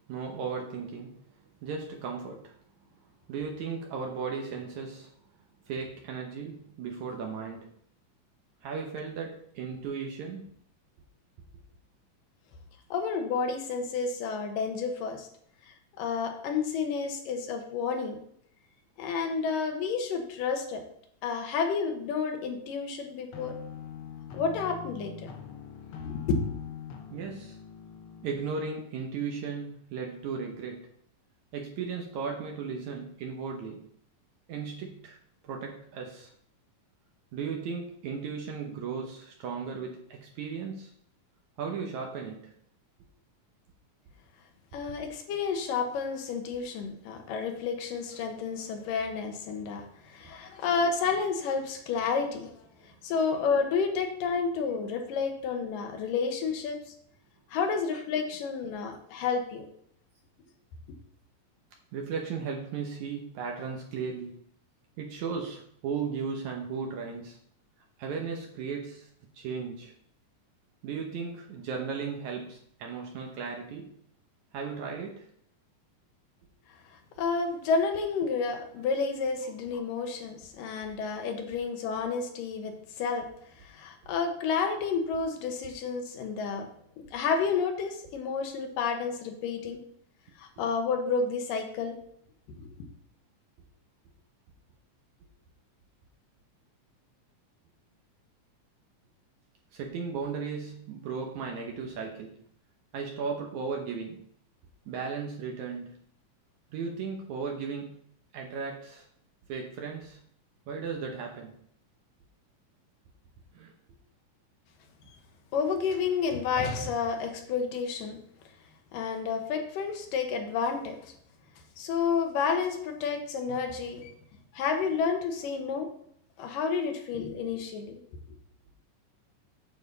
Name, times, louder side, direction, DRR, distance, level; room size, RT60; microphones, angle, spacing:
voice 1, 0.1-1.2 1.6-2.6 3.3-5.1 5.7-7.7 8.6-10.5 27.1-27.6 28.2-30.9 31.5-33.9 34.5-35.2 35.4-36.3 37.3-40.9 41.6-42.5 50.2-50.3 61.9-64.3 65.0-67.4 68.0-69.1 69.3-69.9 70.8-73.9 74.5-75.3 99.7-102.3 102.9-104.2 104.9-105.9 106.7-108.0 108.3-109.1 109.5-110.2 110.7-111.6 113.5-113.7, right 5 dB, 70° right, 1 dB, 2.1 m, -36 dB
voice 2, 12.9-15.3 15.7-18.2 19.0-20.8 21.2-23.5 24.3-25.3 26.0-26.4 44.7-52.5 52.8-56.9 57.5-59.7 76.9-83.3 83.6-86.7 87.1-89.8 90.4-92.0 92.6-92.7 115.5-118.2 118.9-121.1 121.8-124.1 124.5-125.9 126.4-128.0, left 5 dB, 80° left, 4 dB, 2.8 m, -30 dB
sound 1, 23.3-28.5, left 7 dB, 65° left, 1.4 m, -42 dB
8.9 x 7.4 x 4.0 m, 0.67 s
omnidirectional pair, 3.8 m